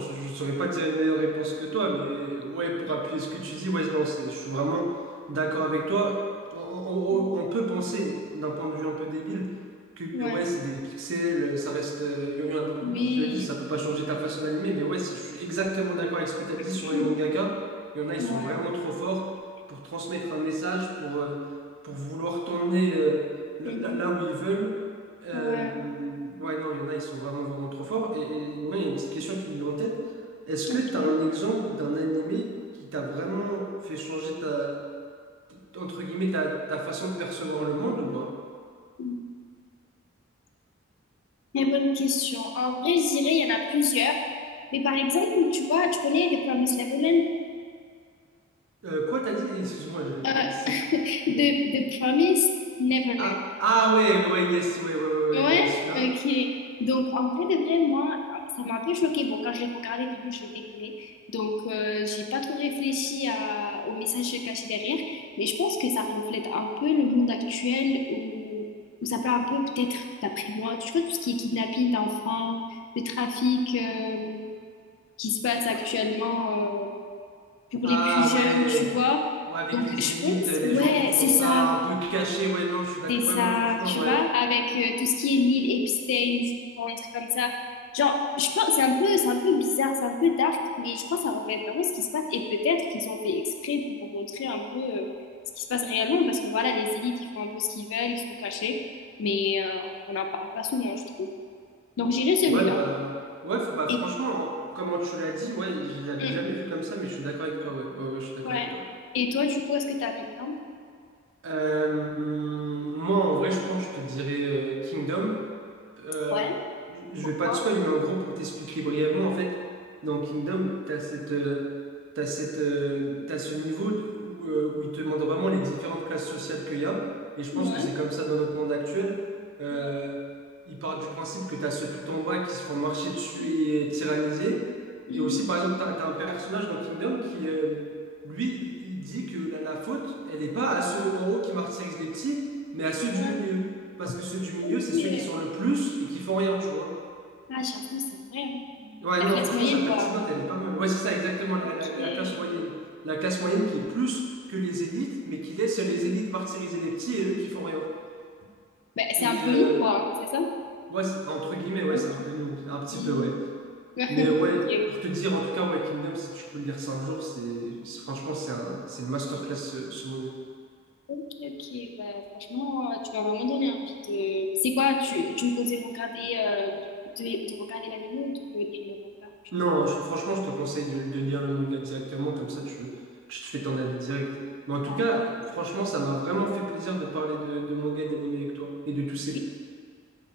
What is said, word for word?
Je ne saurais pas dire une meilleure réponse que toi, mais ouais, pour appuyer ce que tu dis, ouais, non, je suis vraiment d'accord avec toi. On, on, on peut penser, d'un point de vue un peu débile, que ouais, ouais c'est des pixels, ça reste. Euh, oui. Ça ne peut pas changer ta façon d'animer, mais ouais, je suis exactement d'accord avec ce que tu as dit sur les mangaka. Il y en a, ils sont ouais, vraiment trop forts pour transmettre un message, pour, pour vouloir t'emmener euh, là où ils veulent. Euh, ouais. Ouais, non, il y en a, ils sont vraiment, vraiment trop forts. Et, et ouais, il y a une petite question qui me vient en tête. Est-ce que tu as un exemple d'un animé qui t'a vraiment fait changer ta, entre guillemets, ta, ta façon de percevoir le monde ou pas? Très bonne question. En vrai, je dirais il y en a plusieurs. Mais par exemple, tu vois, tu connais The Promised Neverland? Euh, quoi t'as dit? Excuse-moi. Je... Uh, the, the Promised Neverland. Ah, ah ouais, ouais, yes, ouais, ouais. Ouais, ok. Donc, en vrai de vrai, moi, ça m'a un peu choqué. Bon, quand je l'ai regardé, du coup, je l'ai découvert. Donc, euh, j'ai pas trop réfléchi à, au message caché derrière. Mais je pense que ça reflète un peu le monde actuel où, où ça parle un peu, peut-être, d'après moi, tu vois, tout ce qui est kidnapping d'enfants, le trafic euh, qui se passe actuellement euh, pour les ah, plus jeunes, ouais, tu vois. Avec donc, les je pense, ouais, c'est ça. Un peu caché, ouais, non, je suis d'accord. C'est ça, tu ouais, vois, avec euh, tout ce qui est Neil Epstein, un truc comme ça. Genre, je pense, c'est un peu, c'est un peu bizarre, c'est un peu dark, mais je pense que ça reflète vraiment ce qui se passe et peut-être qu'ils ont fait exprès pour montrer un peu euh, ce qui se passe réellement, parce que voilà, les élites, ils font un peu ce qu'ils veulent, ils sont cachés, mais euh, on n'en parle pas souvent, je trouve. Donc, j'irai celui-là. Ouais, bah, ouais, faut pas, franchement, comment tu l'as dit, ouais, je l'avais mm. jamais vu comme ça, mais je suis d'accord avec toi, ouais, ouais, je suis d'accord ouais. avec toi. Et toi, du coup, est-ce que tu as fait un euh, Moi, en vrai, je pense que je te dirais euh, Kingdom. Euh, ouais. Je vais pas te spoiler, mais en gros, pour t'expliquer brièvement, en fait, dans Kingdom, tu as cette, euh, t'as cette, euh, t'as ce niveau où, euh, où il te montre vraiment les différentes classes sociales qu'il y a. Et je pense ouais. que c'est comme ça dans notre monde actuel. Euh, il part du principe que tu as ceux tout en bas qui se font marcher dessus et tyranniser. Et aussi, par exemple, tu as, as un personnage dans Kingdom qui, euh, lui, dit que la, la faute, elle n'est pas à ceux en haut qui martyrisent les petits, mais à ceux du milieu. Parce que ceux du milieu, c'est ceux qui sont le plus et qui font rien, tu vois. Ah, j'avoue, c'est vrai. Ouais, non, franchement, sa pertinente, elle est pas mal. Ouais, c'est ça, exactement, la, la, la classe moyenne. La classe moyenne qui est plus que les élites, mais qui laisse les élites martyriser les petits et eux qui font rien. Bah, c'est un peu nous, quoi, c'est ça? Ouais, entre guillemets, ouais, c'est un peu nous. Un petit peu, ouais. Mais ouais, pour te dire, en tout cas, ouais, Kingdom, si tu peux le lire cinq jours, c'est, franchement, c'est une masterclass ce, ce mot. Ok, ok, bah, franchement, tu vas vraiment donner un petit. Euh... C'est quoi, tu, tu me conseilles de regarder, euh, de, de regarder l'anime ou de lire le manga? Non, je, franchement, je te conseille de, de lire le manga directement, comme ça tu, tu te fais ton avis direct. Mais en tout cas, franchement, ça m'a vraiment fait plaisir de parler de, de manga et d'anime avec toi et de tous ces livres.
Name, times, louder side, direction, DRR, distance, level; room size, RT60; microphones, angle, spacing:
voice 1, 0.0-4.9 5.3-6.2 6.5-9.5 10.0-17.5 17.9-19.2 19.7-21.4 21.8-23.2 23.6-24.8 25.2-30.0 30.5-32.5 32.8-34.8 35.5-38.3 48.8-50.7 53.2-53.3 53.6-56.0 77.8-78.9 79.5-84.2 102.5-103.1 103.4-108.8 111.4-115.4 116.0-116.5 116.9-119.5 120.0-121.7 122.2-127.0 127.4-129.2 129.6-130.2 130.7-134.6 135.1-137.8 138.2-142.4 142.7-143.7 144.0-146.9 148.8-152.7 153.0-154.2 154.5-157.9 158.4-158.5 159.2-159.8 160.9-163.3 164.1-170.3 179.5-182.9 183.3-184.3 184.7-189.4, right 2 dB, 75° right, 1 dB, 0.5 m, -29 dB
voice 2, 10.1-10.4 12.8-13.5 16.8-17.1 18.2-18.6 23.6-24.0 25.3-25.8 30.7-31.2 39.0-39.2 41.5-44.2 44.7-47.3 50.2-52.5 52.8-53.4 55.3-56.5 56.8-68.7 69.0-72.6 73.0-74.6 75.2-77.0 77.7-79.2 79.7-81.7 83.1-86.5 86.8-87.5 87.9-95.1 95.6-98.8 99.2-101.3 102.0-102.8 103.9-104.0 106.2-106.4 108.4-108.8 109.1-110.6 116.3-116.5 117.4-117.6 127.5-127.9 129.7-130.0 133.4-133.5 135.1-135.5 140.9-141.0 143.1-143.4 144.0-144.1 144.6-145.2 147.5-148.6 149.3-150.1 151.6-152.6 159.0-160.5 161.4-161.6 161.9-162.0 162.9-163.3 164.0-164.3 164.7-164.8 171.1-176.8 177.2-179.3 184.9-185.2, left 4 dB, 75° left, 5 dB, 0.3 m, -27 dB
3.7 x 2.2 x 4.1 m, 2.1 s
head